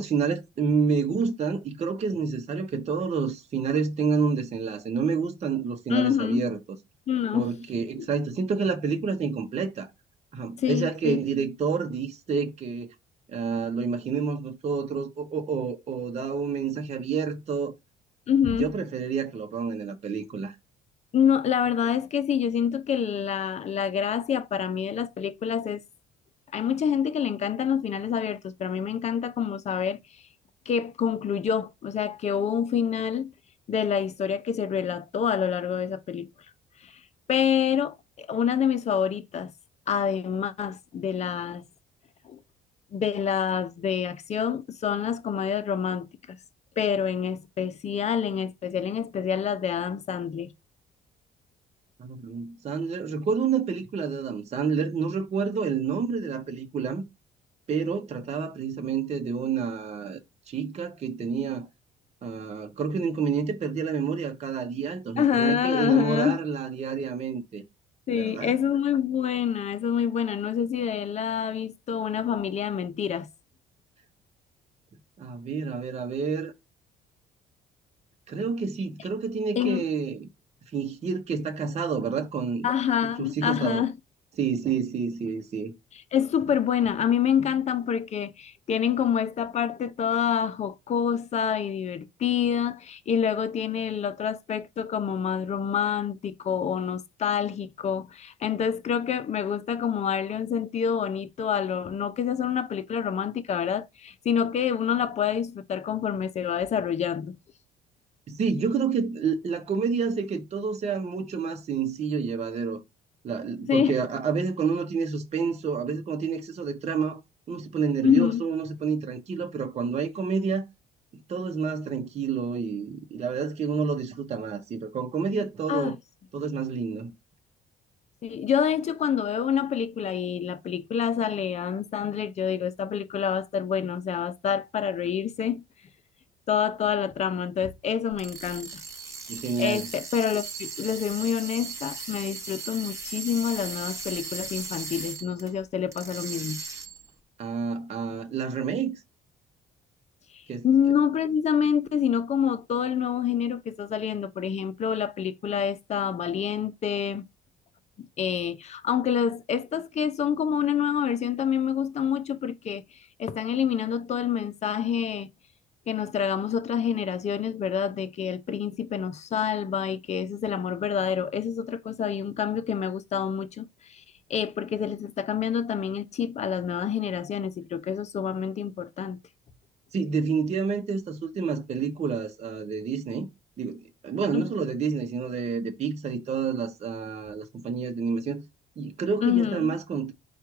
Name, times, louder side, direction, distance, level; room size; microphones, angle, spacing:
voice 1, 0.0-6.6 7.3-9.9 10.3-12.9 13.3-17.7 18.5-20.6 52.0-57.0 57.7-60.2 60.5-61.7 62.2-67.6 68.1-68.5 75.2-76.5 78.3-80.3 80.7-82.7 83.0-83.9 84.4-85.7 108.3-112.8 113.2-117.2 117.5-120.6 121.1-126.0 126.3-127.1 139.3-139.9 147.4-149.0 150.5-150.7 179.9-183.3 183.6-188.4 188.8-190.1, right 5 dB, 40° right, 0.8 m, -29 dB
voice 2, 5.9-6.5 7.1-7.5 8.0-8.1 10.6-11.2 18.3-18.7 21.1-25.8 26.5-30.0 30.7-33.3 33.7-36.3 36.8-36.9 37.3-39.5 39.9-41.6 42.2-42.4 42.9-46.4 46.8-50.5 65.2-66.4 68.1-73.3 79.6-79.8 82.6-83.9 86.1-107.3 113.7-113.9 118.0-118.4 125.7-126.0 128.2-135.6 136.5-138.8 139.6-146.6 150.3-157.2 158.0-162.8 163.2-165.3 165.9-174.0 174.3-179.2 184.3-184.5 189.2-189.7, left 8 dB, 40° left, 0.6 m, -27 dB
sound 1, 138.1-145.5 145.9-147.1, right 4 dB, 20° right, 1.1 m, -38 dB
4.5 x 2.4 x 4.5 m
cardioid pair, 110°, 17 cm